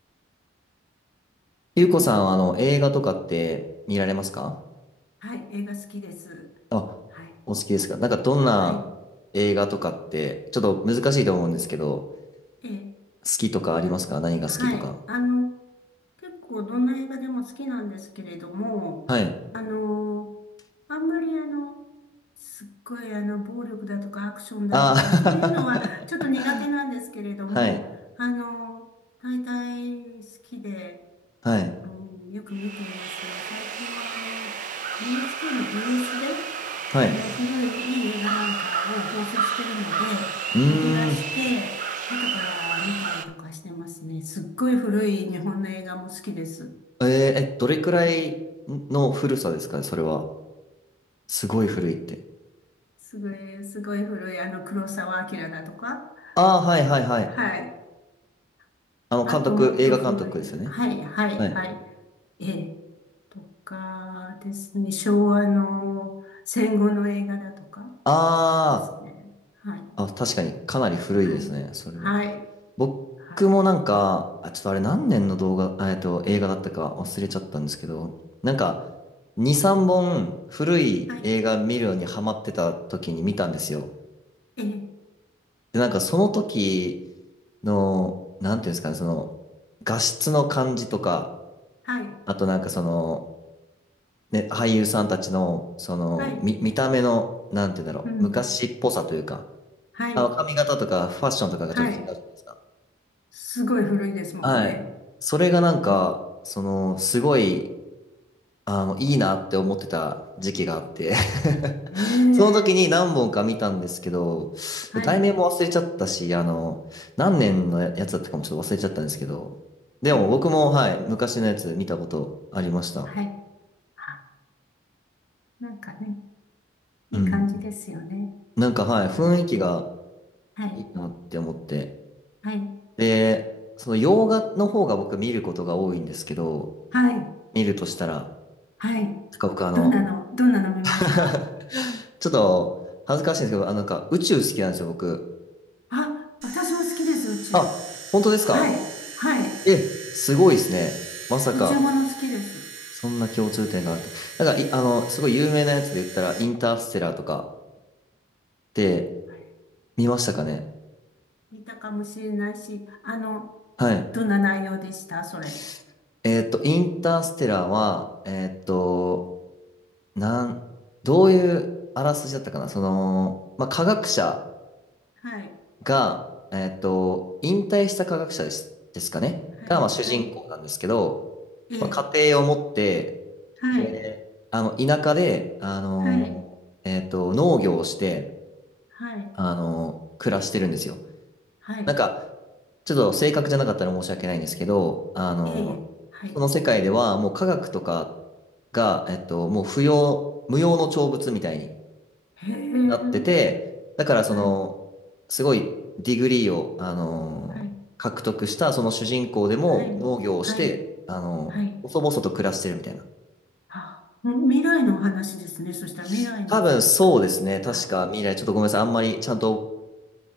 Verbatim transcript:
ゆうこさんはあの映画とかって見られますか？はい、映画好きです。あ、はい。お好きですか？なんかどんはい。な映画とかってちょっと難しいと思うんですけど、え、好きとかありますか？何が好きとはい。か。あの、結構どんな映画でも好きなんですけれども、はい。あの、あんまりあの、すっごいあの、暴力だとかアクションだとかそういうのはあちょっと苦手なんですけれども、はい。あの、大体好きで、はい。うん、よく見ていますね。最近はあの、エヌエイチケー の ビーエス で、はい。あの、古いいい映画なんかを放送してるので、う録画しーん。て、後から見たりとかしてますね。すっごい古い日本の映画も好きです。えーえ、どれくらいの古さですかね、それは。すごい古いって。すごい、すごい古い、あの、黒澤明だとか、ああ、はいはいはい。はい。あの、あと、監督、映画監もっと古い。督ですよね。はい、はい、ははい。い。ええ。とかですね、昭和の戦後の映画だとかですあね。はい。あ、あ、確かにかなり古いはい。ですね、それは。はい。僕もなんか、あ、ちょっとあれ何年の動画、あえっと、映画だったか忘れちゃったんですけど、なんか、に、さんぼん古いはい。映画見るのにハマってた時に見たんですよ。ええ。で、なんかその時の、なんていうんですかね、その、画質の感じとか、はい。あとなんかその、ね、俳優さんたちの、その、はい。見、見た目の、なんていうんだろう、うん。昔っぽさというか、あのはい。髪型とかファッションとかがちょっと違うじゃはい。ないですか。すごい古いですもんはい。ね。それがなんか、その、すごい、あの、いいなって思ってた時期があってその時にええ。何本か見たんですけど、はい。題名も忘れちゃったし、あの、何年のやつだったかもちょっと忘れちゃったんですけど、でも僕も、はい、昔のやつ見たことありました。はい。あ、なんかね、いい感じうん。ですよね。なんか、はい、雰囲気がはい。いいなって思って。はい。で、その洋画の方が僕見ることが多いんですけど、はい。見るとしたら、はい。とか僕あどんなの、の、どんなの見ますか？ちょっと恥ずかしいんですけど、あ、なんか宇宙好きなんですよ、僕。あ、私も好きです、宇宙。あ、本当ですか？はい。はい。え、すごいですね。まさ宇宙もか、の好きです。そんな共通点があると。なんかい、あの、すごい有名なやつで言ったら、インターステラーとかってはい。見ましたかね？見たかもしれないし、あの、はい。どんな内容でしたそれ？えーっと、インターステラーは、えーっと、なん、どういうあらすじだったかな、その、まあ、科学者はい。が、えーっと、引退した科学者です、ですかね。が、まあ、はい。主人はい。公なんですけど、まあ、ええ。家庭を持って、はい。で、あの、田舎で、あはい。の、えーっと、農業をして、はい。あの、暮らしてるんですよ。はい。なんか、ちょっと正確じゃなかったら申し訳ないんですけど、あの、ええ。はい。その世界ではもう科学とかが、えっと、もう不要、無用の長物みたいにへなってえ。て、だからそはい。の、すごいディグリーを、あの、はい。獲得したその主人公ではい。も農業をしはい。て、あの、はい。細々と暮らしてるみたいな。あ、もう未来の話ですね。そしたら未来多の。分そうですね。確かあ、未来、ちょっとごめんなさい。あんまりちゃんと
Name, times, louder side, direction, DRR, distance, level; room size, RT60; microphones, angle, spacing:
voice 1, 1.8-3.6 3.9-4.5 6.7-6.9 7.5-8.8 9.3-12.0 13.3-14.9 19.1-19.3 24.7-25.5 26.4-26.7 27.5-27.8 31.4-31.7 36.9-37.2 40.5-41.2 47.0-48.3 48.7-50.2 51.3-52.2 56.4-57.3 59.1-60.7 61.4-61.5 68.1-68.8 70.0-72.1 72.8-72.9 73.4-78.1 78.4-78.8 79.4-83.9 85.7-86.9 87.6-88.1 88.4-89.3 89.9-91.3 92.4-93.2 94.3-99.4 100.2-102.1 104.4-104.7 105.2-106.1 106.5-107.6 108.7-119.5 120.0-123.1 127.1-127.4 128.6-129.8 130.9-131.9 133.0-133.4 133.9-136.7 137.6-138.2 139.4-139.9 140.8-141.4 141.7-142.7 143.1-145.2 147.5-147.7 148.1-148.7 149.7-149.8 150.1-150.9 151.3-151.8 153.0-157.4 158.8-159.0 160.0-160.6 163.8-164.1 165.4-165.8 166.2-169.2 170.2-170.5 171.0-171.7 172.0-173.3 173.6-174.4 175.9-176.2 176.5-178.6 178.9-179.3 179.7-181.1 181.8-183.0 183.8-184.1 184.5-186.4 186.8-188.3 189.4-191.0 191.9-192.1 192.9-195.8 196.3-198.1 198.7-200.2 200.5-201.7 202.9-203.0 203.2-203.5 204.0-204.7 205.3-205.6 206.0-207.6 208.0-210.8 211.1-211.5 211.9-213.0 216.1-219.6, left 1 dB, 20° left, 9 dB, 0.6 m, -23 dB
voice 2, 5.2-6.5 7.1-7.3 8.6-8.8 12.6-12.9 14.5-15.5 16.2-19.0 19.5-20.3 20.9-21.8 22.5-27.8 28.2-28.8 29.2-31.0 31.8-34.5 35.0-36.4 37.0-41.7 42.1-46.7 48.0-48.2 51.7-51.8 53.1-56.4 57.3-57.7 59.3-61.8 62.4-62.7 63.3-67.9 68.7-69.3 69.6-69.9 71.2-71.5 72.0-72.5 73.3-73.5 81.1-81.3 84.6-84.9 91.8-92.2 96.2-96.4 98.0-98.5 99.9-100.3 101.7-102.1 103.3-104.9 105.9-106.0 111.9-112.7 114.9-115.3 120.1-120.4 123.1-123.4 124.0-124.2 125.6-126.2 127.1-128.3 129.1-129.3 130.6-130.8 132.4-132.7 136.9-137.3 138.8-139.2 139.7-141.3 145.9-147.6 148.5-148.8 149.2-149.6 151.5-152.6 161.5-163.4 164.1-165.6 175.2-175.5 179.6-180.3 181.7-182.0 183.6-183.9 186.0-186.4 188.9-189.3 191.6-191.9 195.4-195.8 196.1-196.4 202.4-203.3 204.3-204.5 207.5-207.8 209.7-210.0 210.4-210.7 211.5-211.8 213.7-216.6 217.7-217.9, left 2 dB, 60° left, 7 dB, 1.0 m, -27 dB
sound 1, 32.6-43.2, right 6 dB, 40° right, 0.5 m, -30 dB
sound 2, 146.4-156.4, right 7 dB, 80° right, 1.5 m, -39 dB
10.5 x 8.4 x 3.7 m, 1.1 s
head